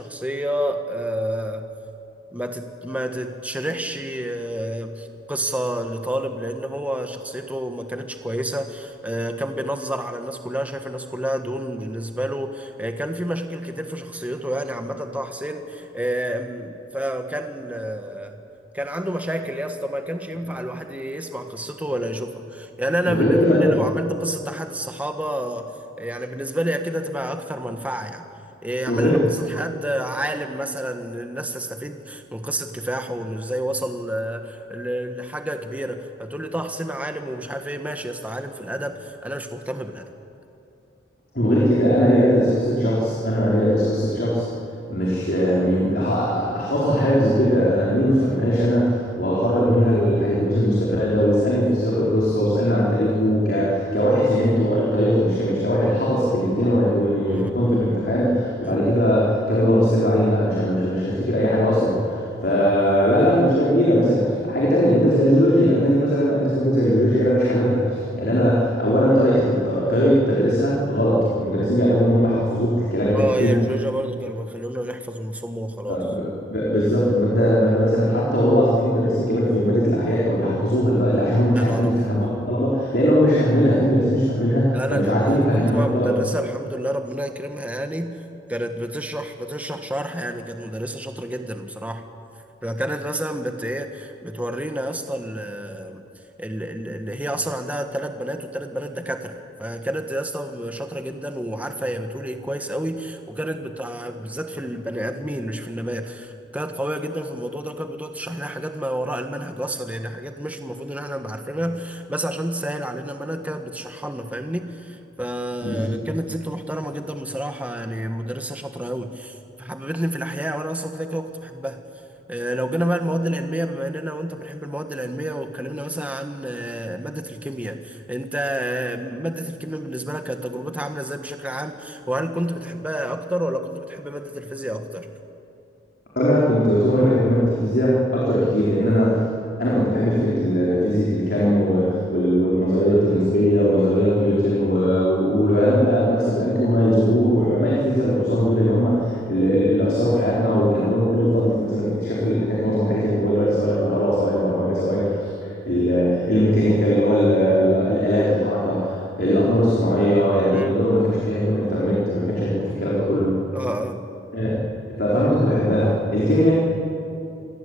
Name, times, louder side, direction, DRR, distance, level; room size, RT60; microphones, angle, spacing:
voice 1, 0.0-1.7 2.3-18.4 18.7-25.7 26.0-28.2 28.6-40.1 57.3-57.6 58.6-58.8 62.7-62.8 73.1-76.0 81.5-82.1 84.7-88.2 88.5-92.0 92.6-96.0 96.4-121.8 122.3-135.1 160.5-160.8 163.5-164.0, equal, 10° right, 6 dB, 1.5 m, -29 dB
voice 2, 23.1-23.8 28.9-29.2 41.3-44.4 44.9-67.8 68.1-73.5 75.9-86.1 115.6-116.0 136.1-139.2 139.6-155.2 155.7-163.3 164.3-164.5 165.0-166.5, equal, 55° left, -6 dB, 5.0 m, -19 dB
28.0 x 22.5 x 8.5 m, 2.7 s
head